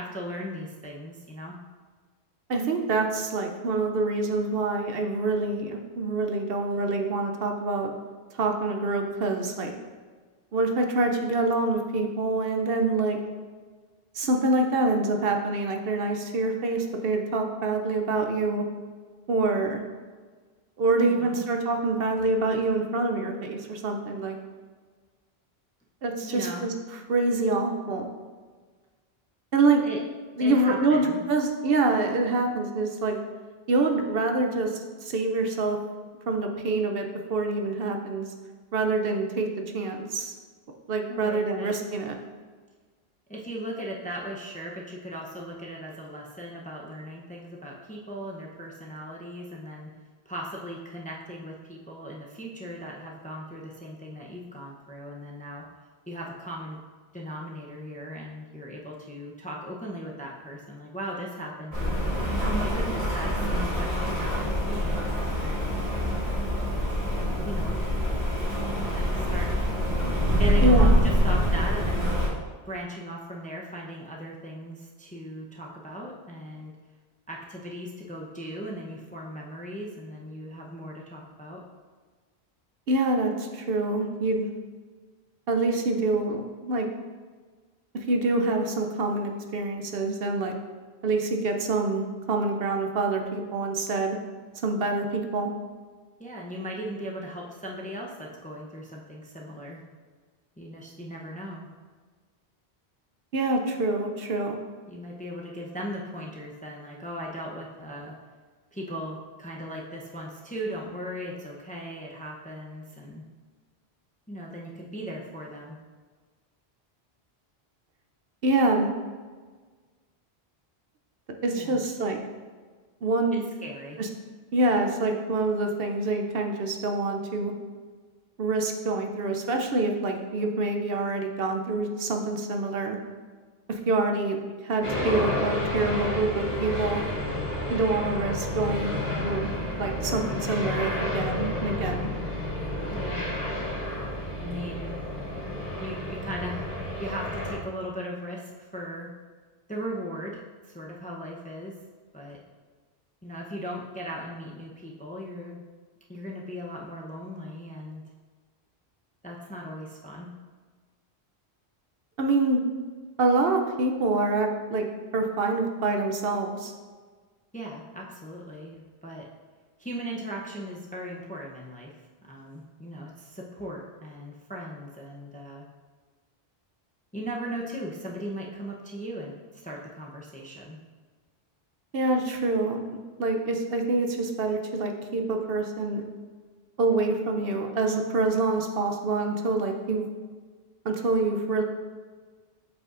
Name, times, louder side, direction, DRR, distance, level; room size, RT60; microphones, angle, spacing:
voice 1, 0.0-1.6 21.0-21.5 26.2-26.7 29.8-30.0 30.4-31.2 41.1-41.7 43.3-49.9 50.3-55.7 56.1-56.8 57.1-62.1 62.4-66.0 67.4-67.8 68.9-69.5 70.4-72.1 72.7-76.7 77.3-81.6 96.2-99.8 100.6-101.7 104.9-108.2 108.7-113.2 114.3-115.8 121.5-121.8 123.3-124.0 142.9-143.3 144.4-144.9 145.8-146.7 147.0-149.1 149.7-151.7 152.1-152.4 153.2-155.6 156.1-158.0 159.2-160.3 167.5-169.3 169.8-171.9 172.2-175.7 177.1-180.8, equal, 10° left, -2 dB, 0.5 m, -38 dB
voice 2, 2.5-7.9 8.3-9.7 10.5-13.2 14.1-18.6 19.3-19.8 20.8-24.4 26.0-26.7 27.1-28.1 29.5-29.8 30.4-33.2 33.7-35.8 36.3-38.3 38.7-39.5 39.7-40.3 40.9-42.2 70.6-70.9 82.9-84.5 85.5-86.9 87.9-90.5 91.0-94.2 94.6-95.5 103.3-104.6 118.4-118.9 121.4-122.2 123.0-123.4 124.0-124.1 124.5-127.5 128.4-133.0 133.7-134.4 134.6-137.0 137.7-138.9 139.2-139.5 139.8-142.1 162.2-162.6 163.2-164.9 165.1-166.7 181.9-186.0 186.8-190.1 190.8-191.6, right 2 dB, 65° right, 4 dB, 0.8 m, -26 dB
Rain, 61.7-72.3, equal, 35° right, 1.6 m, -25 dB
sound 1, 134.8-147.5, left 1 dB, 70° left, 2.1 m, -31 dB
7.9 x 5.2 x 2.5 m, 1.5 s
omnidirectional pair, 1.1 m